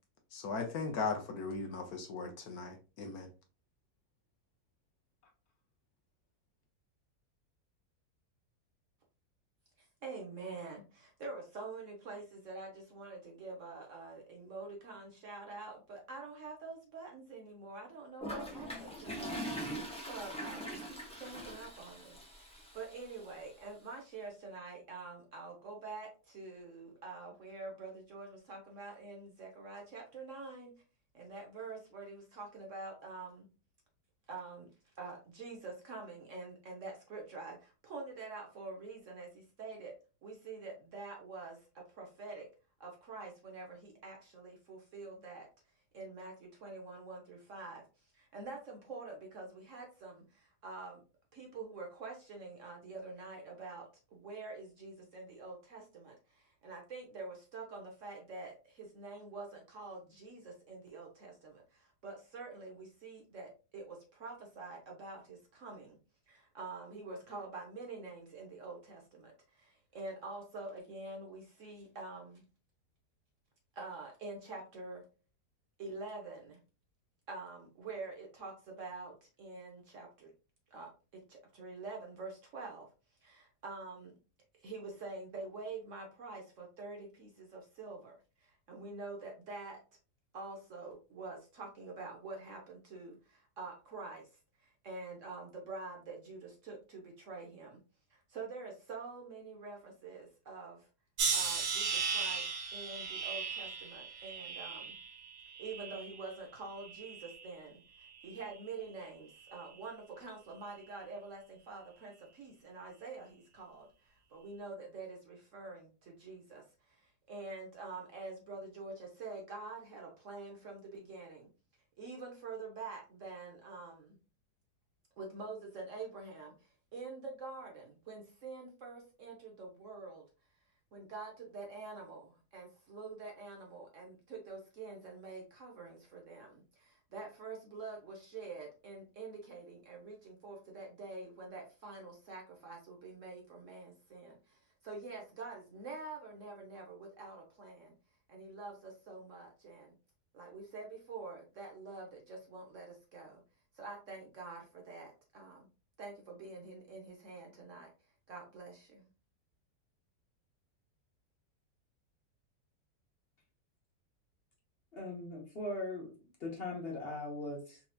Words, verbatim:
So I thank God for the reading of his word tonight. Amen. Amen. There were so many places that I just wanted to give a, a emoticon shout out, but I don't have those buttons anymore. I don't know what changing up on me. But anyway, and my shares tonight, um, I'll go back to uh, where Brother George was talking about in Zechariah chapter nine, and that verse where he was talking about um, um, uh, Jesus coming, and, and that scripture. I pointed that out for a reason. As he stated, we see that that was a prophetic of Christ whenever he actually fulfilled that in Matthew twenty-one, one through five. And that's important because we had some um, people who were questioning uh, the other night about where is Jesus in the Old Testament. And I think they were stuck on the fact that his name wasn't called Jesus in the Old Testament. But certainly we see that it was prophesied about his coming. Um, he was called by many names in the Old Testament. And also, again, we see um, uh, in chapter eleven, um, where it talks about in chapter uh, in chapter eleven, verse twelve, um, he was saying, they weighed my price for thirty pieces of silver. And we know that that also was talking about what happened to uh, Christ and um, the bribe that Judas took to betray him. So there are so many references of uh, Jesus Christ in the Old Testament. And um, even though he wasn't called Jesus then, he had many names. Uh, Wonderful Counselor, Mighty God, Everlasting Father, Prince of Peace. In Isaiah he's called. But we know that that is referring to Jesus. And um, as Brother George has said, God had a plan from the beginning, even further back than um, with Moses and Abraham. In the garden, when sin first entered the world, when God took that animal and slew that animal and took those skins and made coverings for them, that first blood was shed, in indicating and reaching forth to that day when that final sacrifice will be made for man's sin. So yes, God is never, never, never without a plan, and he loves us so much. And like we said before, that love that just won't let us go. So I thank God for that. Um, thank you for being in, in his hand tonight. God bless you. Um, for the time that I was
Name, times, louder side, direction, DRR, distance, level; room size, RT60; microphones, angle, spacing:
voice 1, 0.3-3.3, left 4 dB, 65° left, 4 dB, 1.1 m, -38 dB
voice 2, 9.8-19.4 19.7-30.7 31.1-33.5 34.3-34.7 34.9-39.9 40.2-42.5 42.8-45.5 45.9-47.8 48.1-51.0 51.3-66.0 66.3-72.4 73.8-75.0 75.8-76.6 77.3-80.3 80.7-80.9 81.3-82.9 83.2-84.1 84.6-89.8 90.3-94.3 94.6-97.8 98.1-100.9 101.3-102.4 102.7-104.9 105.6-121.5 122.0-124.2 125.2-130.2 130.9-147.9 148.3-149.9 150.3-153.4 153.7-155.7 156.0-157.9 158.3-159.1, right 3 dB, 55° right, 1 dB, 1.0 m, -46 dB
Toilet flush, 18.2-23.3, equal, 5° left, 0.5 m, -42 dB
sound 1, 101.2-106.3 106.8-107.5 108.2-108.5, right 5 dB, 85° right, 1.5 m, -37 dB
voice 3, 164.9-166.1 166.4-167.8, left 2 dB, 45° left, -1 dB, 1.0 m, -39 dB
4.2 x 2.8 x 2.2 m, 0.33 s
omnidirectional pair, 1.8 m